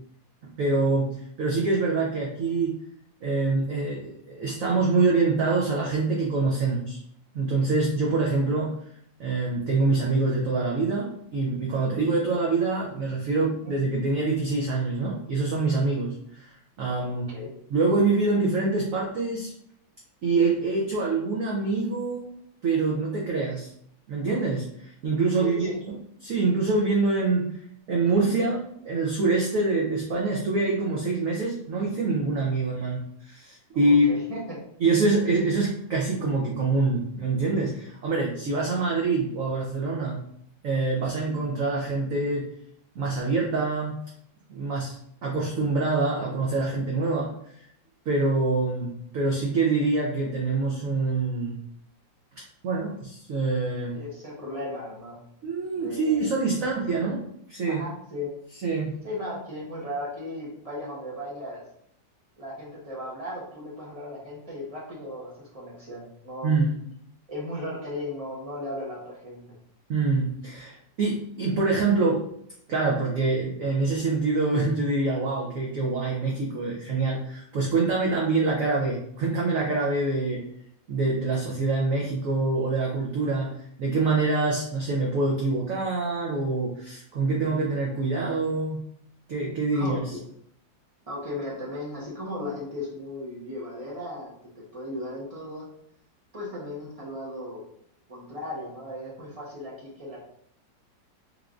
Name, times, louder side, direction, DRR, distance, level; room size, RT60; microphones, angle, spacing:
voice 1, 0.6-1.1 1.4-2.7 3.2-7.0 7.3-8.7 9.2-17.3 17.7-19.5 20.2-22.3 22.6-23.7 24.1-26.0 26.2-27.6 27.9-34.1 34.8-40.2 40.6-42.5 42.9-44.0 44.5-45.0 45.2-47.3 48.1-51.6 52.6-54.0 55.4-57.2 57.5-57.8 58.6-59.0 66.4-66.7 69.9-72.2 72.7-80.4 80.9-88.8 89.3-90.2, right 3 dB, 70° right, -2 dB, 0.8 m, -25 dB
voice 2, 17.1-17.5 25.4-25.8 33.8-34.6 53.9-55.2 55.8-56.3 56.6-56.8 57.6-58.3 59.0-61.6 62.4-66.7 67.3-69.4 89.7-90.2 91.1-95.7 96.3-97.6 98.1-100.2, left 1 dB, 25° right, -5 dB, 0.8 m, -36 dB
3.6 x 3.3 x 2.4 m, 0.70 s
omnidirectional pair, 2.0 m